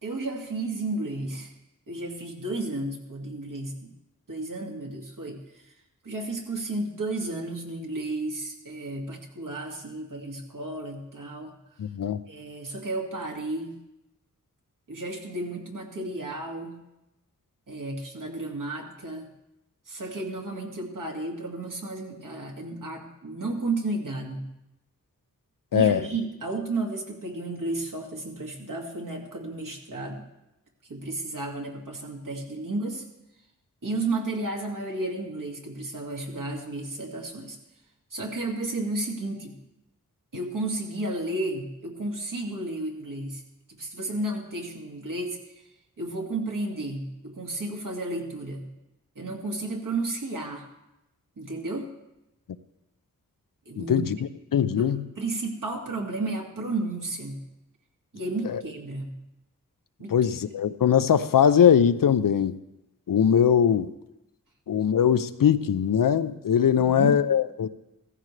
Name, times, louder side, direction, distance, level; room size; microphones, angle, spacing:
voice 1, 0.0-1.5 1.9-3.9 4.3-5.7 6.0-11.6 12.3-13.8 14.9-16.8 17.7-19.3 19.9-24.5 25.7-30.3 30.9-33.0 33.8-37.6 38.1-39.5 40.3-43.4 43.8-45.7 46.0-48.7 49.2-50.7 51.4-51.9 53.7-54.1 54.7-57.4 58.1-59.2 60.0-60.3 66.7-67.1, right 2 dB, 75° right, 2.3 m, -33 dB
voice 2, 11.8-12.2 25.7-26.0 53.8-54.0 54.5-55.0 58.5-58.6 60.1-62.6 63.1-63.9 64.7-67.7, left 8 dB, 85° left, 0.6 m, -21 dB
16.0 x 14.5 x 3.3 m
wide cardioid pair, 90°, 32 cm